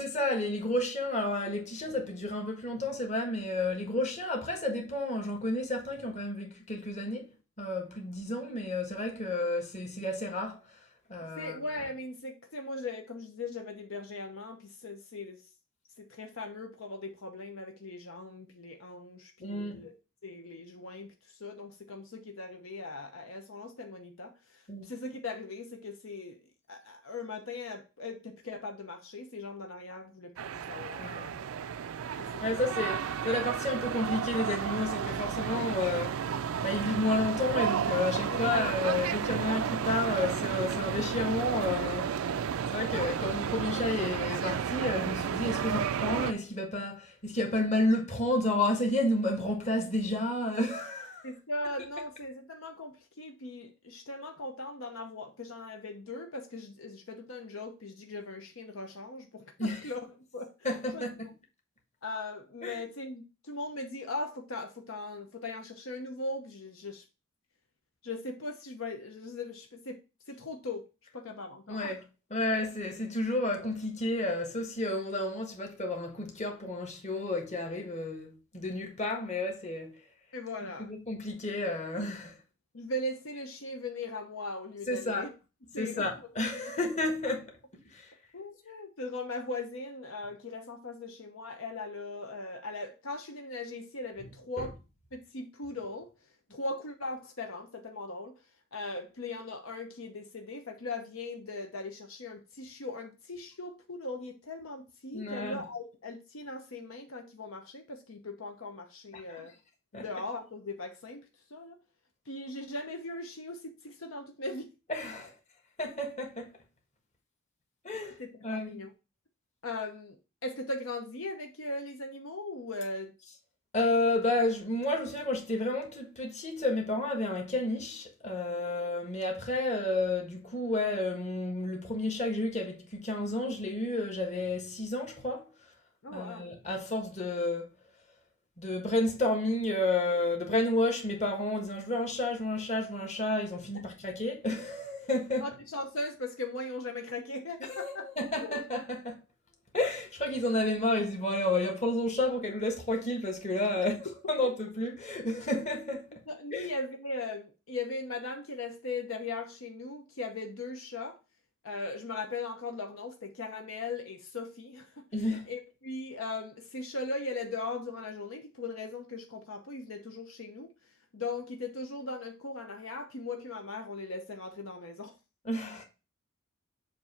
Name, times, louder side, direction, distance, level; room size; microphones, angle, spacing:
voice 1, 0.0-7.3 7.6-10.6 11.1-11.7 19.4-19.8 24.7-24.9 31.0-31.3 32.4-36.2 36.6-42.2 42.7-51.3 59.6-59.8 60.6-61.3 62.6-62.8 71.7-72.0 72.3-79.9 80.9-82.3 84.9-85.3 85.8-87.5 87.9-88.0 94.6-94.7 105.1-105.6 109.3-109.4 109.9-110.0 114.9-115.3 115.8-116.5 117.8-118.8 123.7-135.5 136.1-137.7 138.6-145.4 147.7-149.2 149.7-156.0 156.5-156.6 165.1-165.5 175.4-175.8, left 1 dB, 35° left, 1.4 m, -31 dB
voice 2, 11.4-15.4 16.0-19.9 20.2-26.4 26.7-31.3 32.2-32.7 38.3-38.8 51.2-60.0 60.3-61.1 62.0-67.0 68.0-70.0 70.3-70.8 71.1-72.0 80.3-80.9 82.7-85.3 85.7-86.3 88.3-94.7 95.1-96.1 96.5-98.3 98.7-109.5 109.9-111.8 112.3-114.7 118.2-118.9 119.6-120.2 120.4-123.1 136.0-136.5 145.4-148.1 148.4-148.6 156.3-161.2 161.6-170.7 171.1-175.1, left 2 dB, 75° left, 0.9 m, -39 dB
sound 1, 30.4-46.3, right 7 dB, 85° right, 0.4 m, -32 dB
7.5 x 2.7 x 5.6 m
head